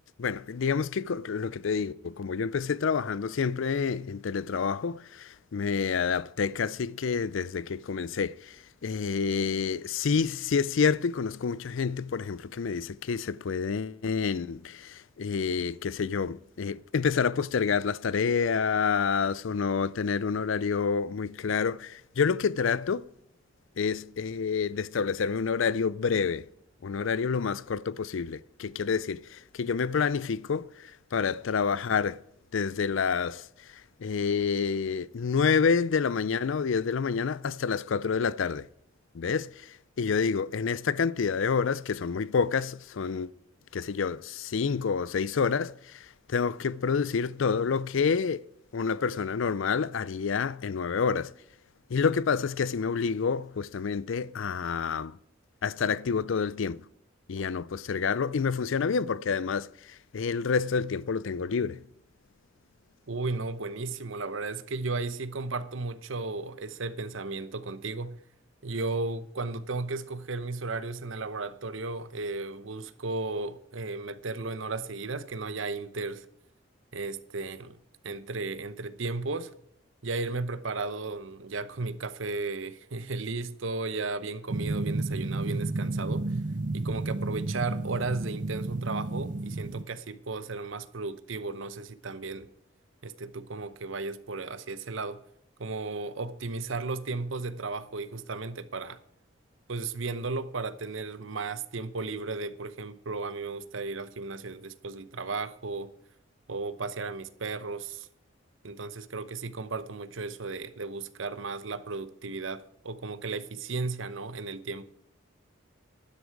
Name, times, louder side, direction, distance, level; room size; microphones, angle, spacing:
voice 1, 0.2-23.1 23.8-26.5 26.8-32.2 32.5-38.7 39.1-43.3 43.7-48.5 48.7-51.3 51.9-55.2 55.6-56.9 57.3-61.8, left 5 dB, 75° left, 0.5 m, -28 dB
voice 2, 63.1-68.2 68.6-76.3 76.9-77.8 78.0-79.5 80.0-86.3 86.7-92.5 93.0-95.2 95.6-99.0 99.7-105.9 106.5-108.1 108.6-114.8, right 3 dB, 75° right, 0.9 m, -35 dB
sound 1, 84.5-89.8, right 2 dB, 40° right, 0.5 m, -32 dB
12.0 x 10.0 x 4.7 m
head